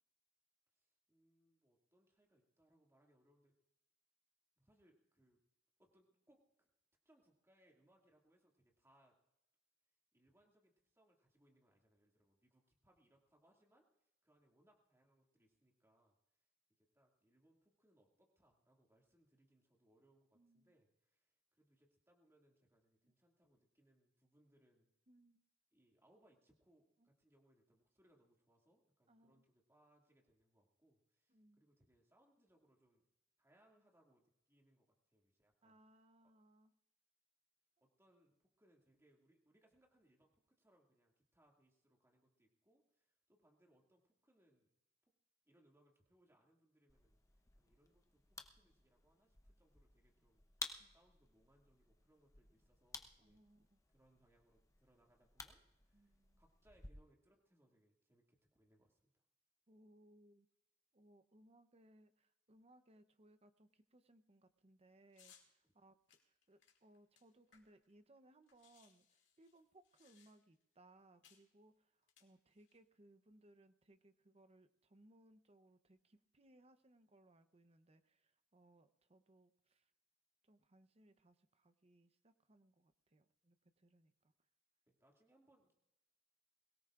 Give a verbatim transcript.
음, 뭐 어떤 차이가 있다라고 말하기 어려운데 사실 그 어떤 꼭 특정 국가의 음악이라고 해서 되게 다 일관적인 특성을 가지고 있는 건 아니잖아요. 예를 들어 뭐 미국 힙합이 이렇다고 하지만 그 안에 워낙 다양한 것들이 있으니까 이게 딱 일본 포크는 어떻다라고 말씀드리긴 저도 어려운 것 음, 같은데 그래도 이제 듣다 보면은 제가 되게 괜찮다고 느끼는 부분들은 음, 이 아오바 이치코 같은 경우에는 일단 목소리가 너무 좋아서 약간 그런 아, 쪽에 빠지게 되는 것 같고 음, 그리고 되게 사운드적으로 좀 다양하다고 느끼는 것 같아요. 이제 약간 어, 아, 어떤 포크는 되게 우리, 우리가 생각하는 일반 포크처럼 그냥 기타 베이스로 가는 것도 있고 또 반대로 어떤 포크는 포- 이런 음악을 접해보지 않은 분들이면은 아니, 이런 것도 포크 뮤직이라고 하나 싶을 정도로 되게 좀 사운드도 몽환적이고 그런 것들도 있어서 되게 어, 그런 방향으로 들어나가다 보면 음, 각자의 개성이 뚜렷해서 되게 재밌게 듣고 있는 것 같습니다. 오, 오, 음악에, 음악에 조예가 좀 깊으신 분 같은데, 아, 그, 으, 어, 저도 근데 예전에 한번 일본 포크 음악이 있다. 그리고, 어, 되게 그분들은 되게 그거를 전문적으로 되게 깊이 하시는 걸로 알고 있는데, 어, 저도 좀 관심이 다시 가기 시작하는 것 같아요. 이렇게 들으니까. 네, 나중에 한번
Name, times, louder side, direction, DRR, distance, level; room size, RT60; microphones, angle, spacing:
voice 1, 0.7-3.6 4.6-5.4 5.8-6.7 7.0-9.2 10.1-16.4 16.8-24.9 25.7-33.0 33.4-35.8 36.2-36.3 37.8-44.7 45.5-53.4 53.9-59.1 84.9-85.7, right 1 dB, 15° right, 0 dB, 2.3 m, -74 dB
voice 2, 20.3-20.7 23.0-23.1 25.1-25.4 27.0-27.1 29.1-29.5 31.3-31.6 35.6-36.7 50.8-50.9 53.2-53.8 55.9-56.4 59.7-60.5 60.9-79.9 80.4-84.3, right 1 dB, 35° right, 10 dB, 0.8 m, -68 dB
sound 1, 46.9-56.9, left 3 dB, 15° left, 0.8 m, -55 dB
sound 2, 65.1-65.5 66.1-67.9 68.2-68.3 68.5-70.6 71.2-71.5 72.0-72.8, left 8 dB, 70° left, 2.4 m, -69 dB
22.0 x 17.5 x 2.5 m, 0.88 s
head